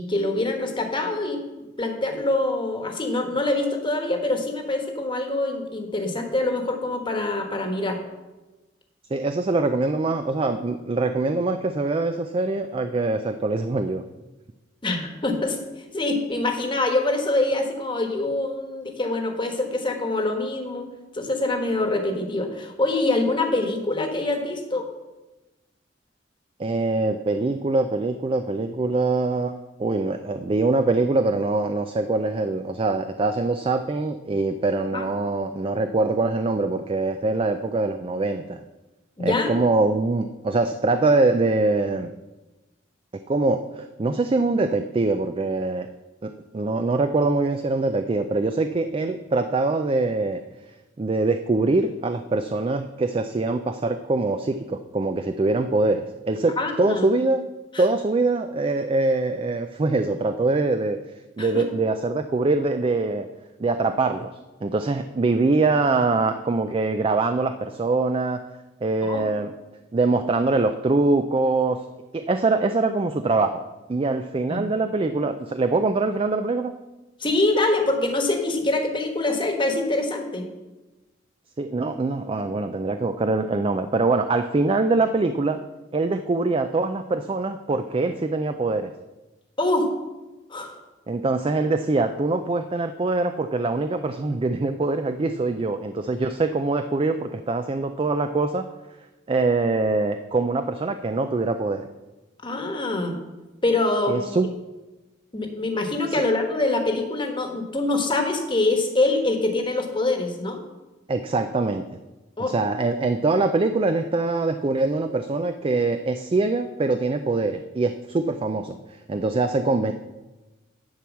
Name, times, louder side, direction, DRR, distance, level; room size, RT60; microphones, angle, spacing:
voice 1, 0.0-1.4 1.8-8.0 14.8-20.9 21.1-24.9 34.9-35.1 39.2-39.5 56.6-57.0 57.7-57.8 61.4-61.6 69.1-69.3 74.5-74.6 77.2-80.5 89.6-89.9 90.5-90.8 102.4-103.2 103.6-104.2 105.3-110.6 112.4-112.5, left 2 dB, 25° left, 4 dB, 1.2 m, -24 dB
voice 2, 9.1-14.0 26.6-29.5 29.8-38.6 39.2-42.1 43.1-45.9 46.2-50.4 51.0-57.4 57.8-61.0 61.4-63.3 63.6-68.4 68.8-69.5 69.9-71.8 72.1-73.6 73.9-76.7 81.6-85.6 85.9-88.9 91.1-98.7 99.3-101.9 104.1-104.5 111.1-111.9 112.5-119.9, right 3 dB, 30° right, 9 dB, 0.4 m, -23 dB
10.5 x 4.6 x 7.3 m, 1.1 s
head